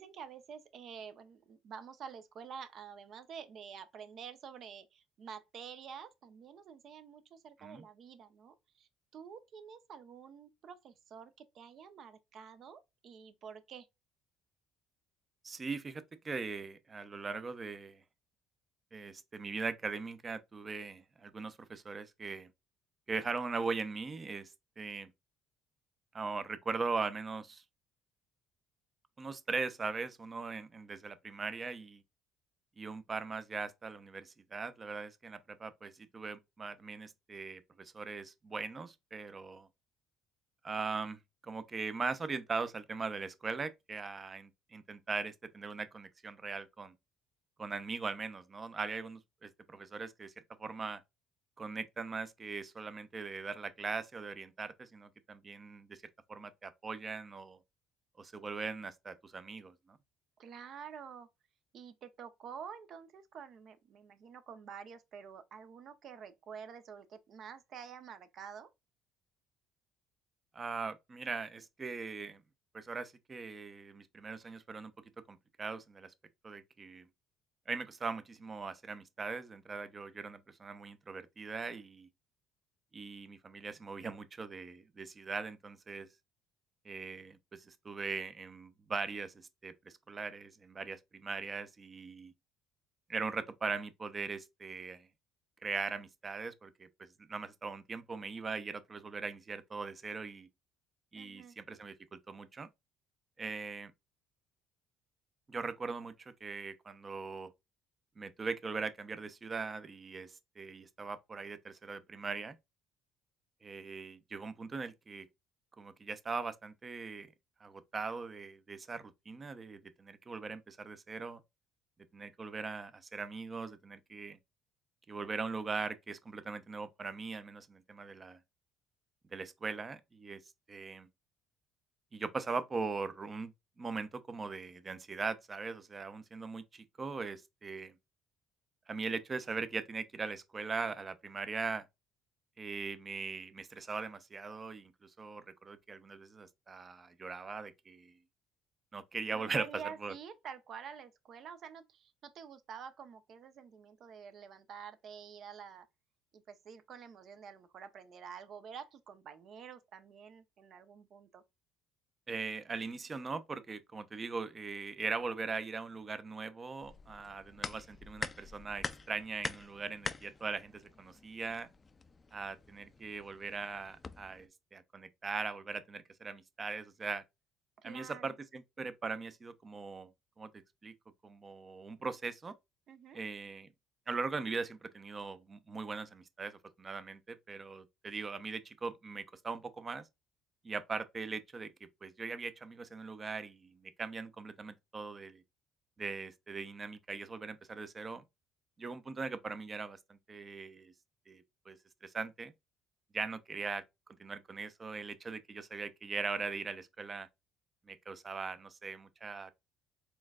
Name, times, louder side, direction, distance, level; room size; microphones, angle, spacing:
voice 1, 0.0-13.9 60.4-61.3 61.7-68.7 101.1-101.6 149.3-155.9 156.3-161.4 177.8-178.3 182.9-183.2, right 7 dB, 55° right, 0.8 m, -49 dB
voice 2, 15.4-18.0 18.9-22.5 23.1-25.1 26.1-27.6 29.2-32.0 32.8-39.7 40.6-46.9 47.6-50.3 50.6-51.0 51.6-56.0 56.3-57.6 58.2-60.0 70.5-72.4 72.7-74.9 75.3-76.1 76.4-77.0 77.7-82.1 82.9-86.1 86.8-89.3 89.6-92.3 93.1-95.1 95.6-100.5 101.1-102.7 103.4-103.9 105.5-106.1 106.4-107.5 108.2-112.6 113.6-115.3 115.8-117.3 117.6-121.4 122.1-124.4 125.1-128.4 129.3-130.4 130.7-131.1 132.1-138.0 138.9-141.9 142.6-148.2 148.9-150.1 162.3-171.7 172.3-177.2 177.8-180.1 180.4-180.5 180.8-180.9 181.2-182.5 183.1-183.7 184.1-190.1 190.6-191.7 192.0-195.4 196.0-198.2 198.8-200.9 201.3-202.5 203.1-203.8 204.2-207.3 207.9-209.5, right 4 dB, 30° right, 0.6 m, -40 dB
sound 1, 166.8-174.5, left 4 dB, 25° left, 0.4 m, -45 dB
4.4 x 3.5 x 2.3 m
supercardioid pair, 90°, 0 cm